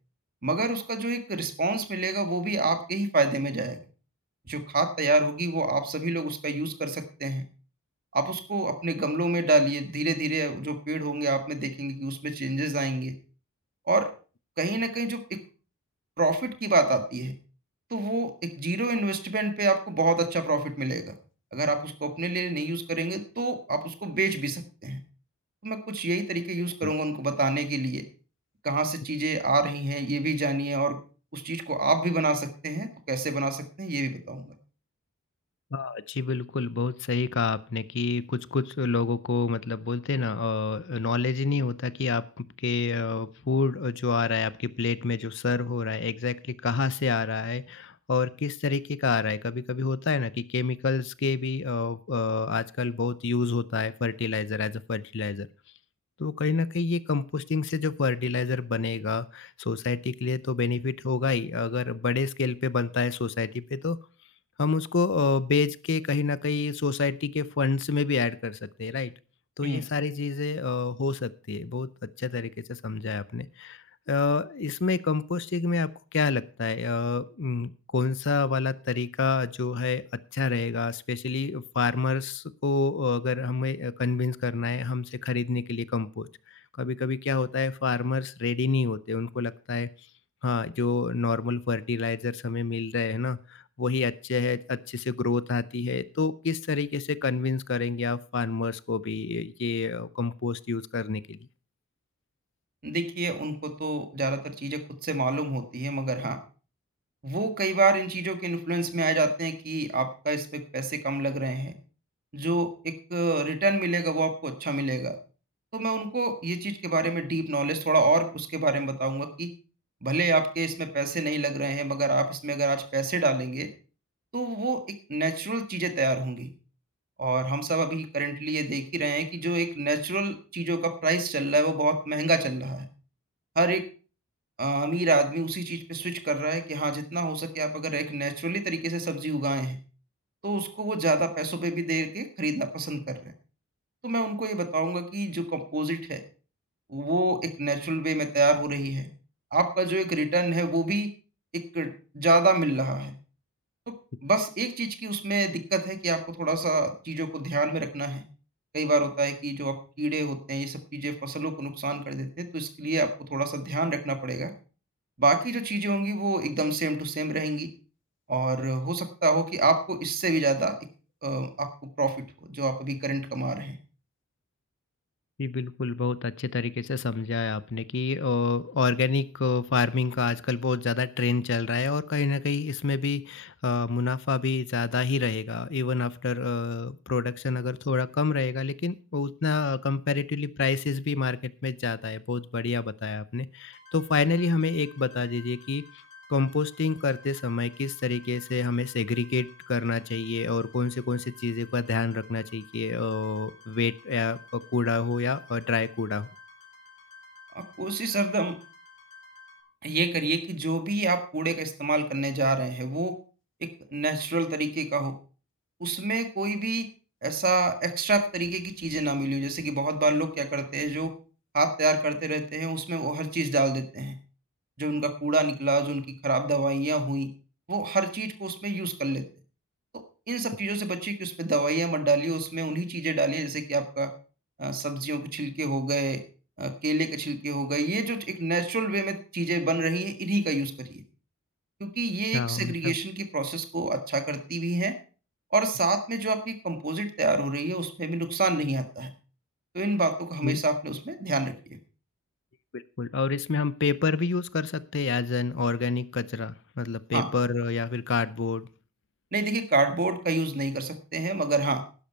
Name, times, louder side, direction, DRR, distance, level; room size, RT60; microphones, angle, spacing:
voice 1, 0.4-3.8 4.5-7.4 8.1-13.1 13.9-14.1 14.6-15.4 16.2-17.3 17.9-21.1 21.5-25.0 25.6-28.0 28.6-31.0 31.3-34.5 69.6-69.8 102.8-106.4 107.2-111.7 112.3-115.2 115.7-119.5 120.0-123.7 124.3-126.5 127.2-132.8 133.5-133.9 134.6-139.8 140.4-143.3 144.0-146.2 146.9-149.1 149.5-151.1 151.5-153.1 153.9-158.2 158.7-164.5 165.2-167.7 168.3-170.8 171.2-171.7 172.0-172.2 172.5-173.8 207.5-208.6 209.8-213.2 213.6-215.1 215.8-216.9 217.2-221.1 221.5-224.2 224.8-227.3 227.7-229.2 229.9-234.1 234.6-236.2 236.6-241.0 241.8-244.9 245.5-249.1 249.7-251.5 257.1-257.3 259.3-261.8, right 2 dB, 45° right, 8 dB, 1.6 m, -27 dB
voice 2, 35.7-55.5 56.2-64.0 64.6-69.1 69.6-71.9 72.2-80.1 80.3-86.3 86.8-89.9 90.4-101.4 175.4-195.8 196.3-206.3 242.3-243.0 250.4-250.6 252.7-258.7, left 4 dB, 55° left, 18 dB, 0.6 m, -28 dB
sound 1, 193.7-209.6, left 3 dB, 30° left, 4.4 m, -51 dB
12.0 x 10.5 x 4.5 m, 0.35 s
head